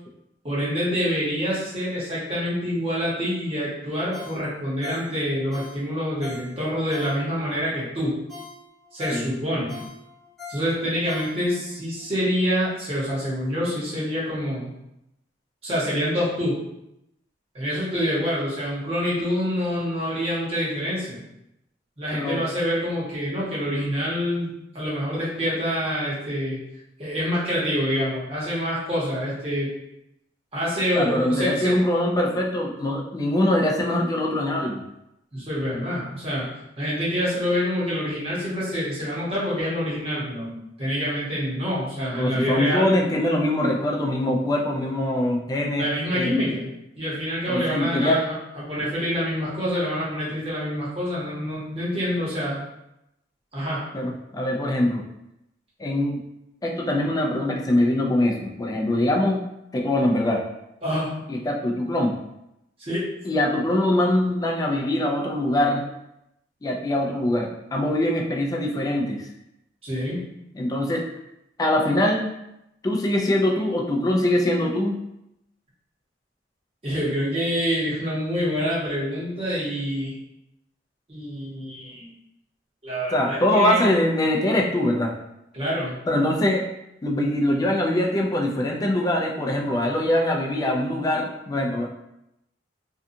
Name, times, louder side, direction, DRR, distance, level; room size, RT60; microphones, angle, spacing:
voice 1, 0.4-8.2 8.9-9.8 10.5-14.7 15.6-16.6 17.5-21.2 22.0-26.6 27.0-29.7 30.5-31.8 35.3-36.5 36.8-42.9 45.7-46.7 47.0-52.6 53.5-53.8 60.8-61.2 62.8-63.1 69.8-70.2 76.8-80.1 81.1-82.1 82.8-83.8 85.5-86.0, equal, 35° right, -8 dB, 1.0 m, -26 dB
Ringtone, 4.1-7.6 8.0-8.1 8.3-11.7 12.1-12.2, left 5 dB, ahead, 0.8 m, -42 dB
voice 2, 22.1-22.4 30.9-34.8 42.2-46.4 47.5-48.2 53.9-55.0 55.8-56.2 56.6-59.4 59.7-60.4 61.3-62.2 63.2-65.8 66.6-69.3 70.5-71.1 71.6-72.3 72.8-75.0 83.1-85.1 86.1-86.6 87.0-91.9, left 1 dB, 20° left, 0 dB, 0.3 m, -23 dB
2.7 x 2.3 x 2.5 m, 0.86 s
head